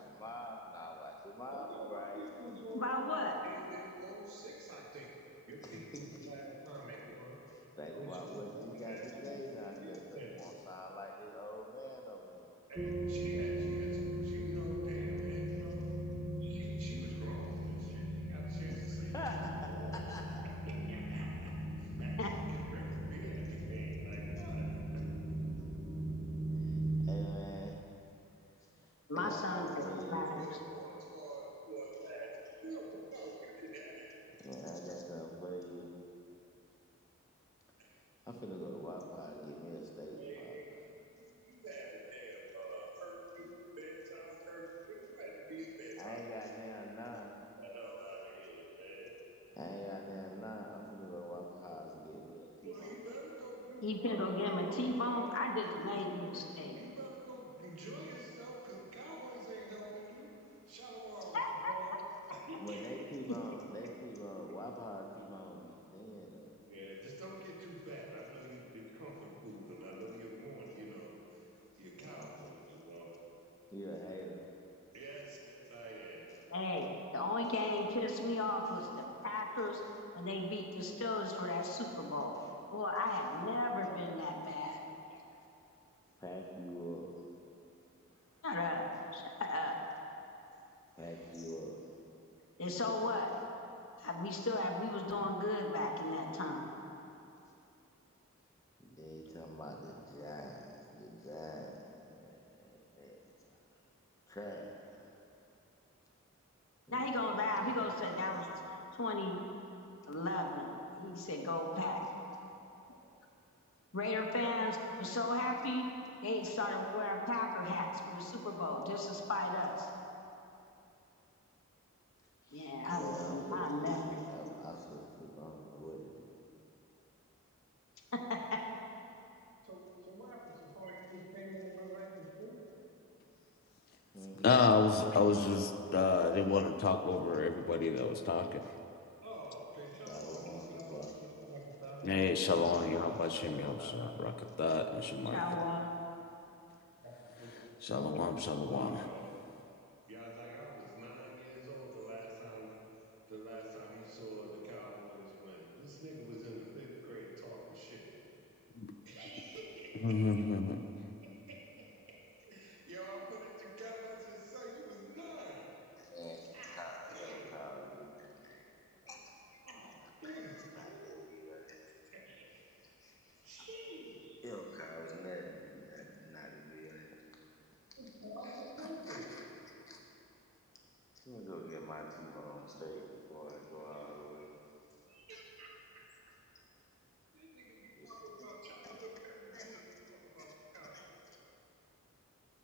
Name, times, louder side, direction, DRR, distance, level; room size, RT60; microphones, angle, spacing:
voice 1, 0.0-2.3 5.6-6.3 7.5-12.5 18.7-19.5 19.9-20.5 23.2-23.3 25.6-25.7 26.6-27.8 28.8-30.3 34.4-35.9 37.9-38.0 38.3-40.6 46.0-47.3 49.6-53.0 62.6-66.5 72.0-72.5 73.7-74.4 76.3-76.4 78.7-78.8 82.3-82.5 84.4-84.6 86.2-87.1 91.0-92.0 98.8-103.2 103.5-103.6 104.3-105.2 106.9-107.1 107.6-108.2 122.4-126.3 134.1-134.5 140.1-141.1 142.5-144.0 166.0-169.4 170.2-171.8 172.8-173.7 174.4-177.4 177.9-178.0 178.4-179.4 179.9-180.0 181.1-184.5 185.3-185.4 187.9-188.2 188.8-189.1 189.5-189.8 190.4-190.5 190.8-191.0, equal, 15° left, 0 dB, 0.8 m, -47 dB
voice 2, 1.5-5.1 5.4-7.4 7.9-10.3 12.7-16.0 16.4-20.0 20.4-25.0 29.8-34.1 34.7-34.8 37.8-37.9 40.2-46.5 46.8-47.0 47.6-49.1 52.6-55.3 56.1-56.4 56.7-62.0 62.3-63.1 63.5-63.6 66.6-73.1 74.9-76.3 88.3-88.4 91.0-91.2 129.6-132.6 139.2-142.5 147.0-147.1 147.4-147.7 148.6-149.3 150.1-152.7 153.3-158.1 159.0-160.2 161.0-165.7 166.5-168.0 169.6-171.2 172.1-172.6 173.3-174.4 178.0-179.3 183.7-184.4 185.1-186.0 187.3-191.3, right 1 dB, 85° right, -3 dB, 1.7 m, -48 dB
voice 3, 2.7-3.4 22.2-22.3 29.1-29.8 30.1-30.3 53.8-56.8 61.3-61.7 63.3-63.4 76.5-79.8 80.1-82.3 82.7-84.8 85.1-85.2 88.4-88.9 89.1-89.8 92.6-93.3 94.0-96.7 106.9-108.5 108.9-109.4 110.1-112.0 113.9-115.9 116.2-119.9 122.5-124.1 128.1-128.6 145.3-145.9, left 2 dB, 70° left, 2 dB, 1.0 m, -36 dB
sound 1, 12.8-27.3, right 1 dB, 25° right, 0.7 m, -39 dB
voice 4, 134.4-138.6 142.0-145.4 147.8-149.1 158.7-158.9 160.0-160.8, left 4 dB, 45° left, 8 dB, 0.3 m, -31 dB
7.2 x 6.9 x 6.3 m, 2.7 s
head